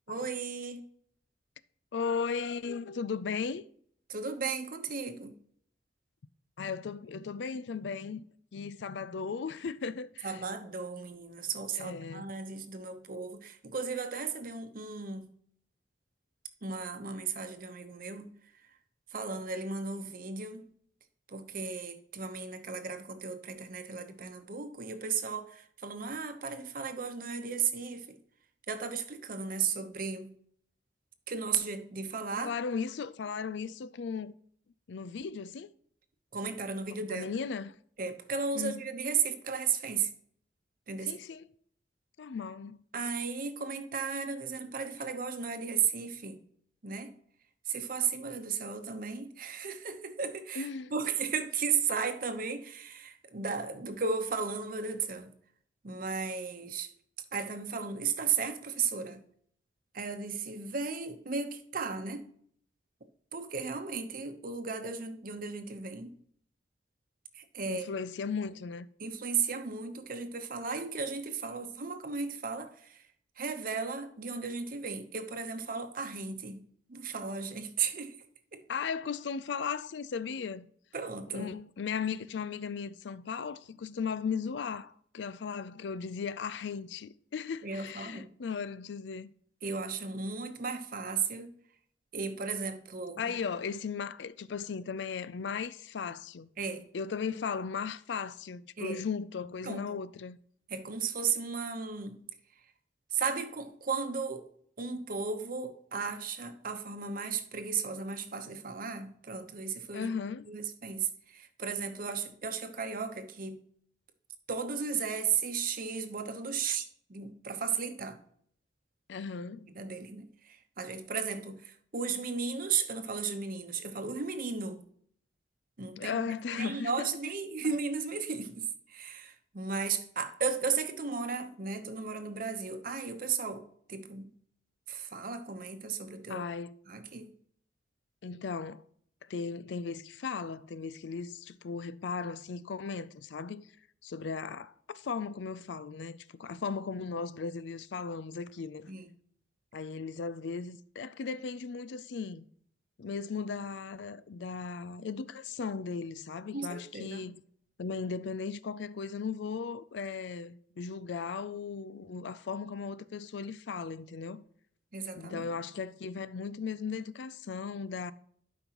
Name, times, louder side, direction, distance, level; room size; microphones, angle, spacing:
voice 1, 0.1-0.8 4.1-5.4 10.2-15.3 16.6-18.3 18.6-18.7 19.1-20.6 21.3-28.2 28.7-30.3 31.3-32.5 36.3-37.3 38.0-40.1 40.9-41.2 42.9-46.4 46.8-47.1 47.7-55.3 55.8-56.9 57.3-59.2 59.9-62.3 63.3-66.2 67.3-67.9 69.0-73.1 73.4-76.6 76.9-78.2 78.5-78.6 80.9-81.5 87.6-88.3 89.6-91.5 92.1-93.5 96.6-96.8 98.8-99.0 99.6-100.0 100.7-102.2 103.1-104.5 104.8-110.2 110.5-113.6 114.5-118.2 119.7-124.8 125.8-134.3 134.9-136.4 136.9-137.3 148.9-149.1 156.5-157.3 164.9-165.5, right 5 dB, 55° right, 0.9 m, -35 dB
voice 2, 1.9-3.6 6.6-8.2 8.5-10.4 11.8-12.3 32.4-34.3 34.9-35.7 37.1-37.8 38.5-38.8 41.1-41.4 42.2-42.8 50.5-50.9 67.7-68.9 78.7-80.7 81.3-89.3 93.2-96.5 96.9-100.4 109.9-110.5 116.7-116.8 119.1-119.7 126.0-127.1 136.3-136.7 138.2-138.8 139.2-143.7 144.0-148.9 149.7-152.4 153.0-157.4 157.8-164.4 165.2-168.1, left 5 dB, 80° left, 0.4 m, -36 dB
12.0 x 5.4 x 3.0 m
head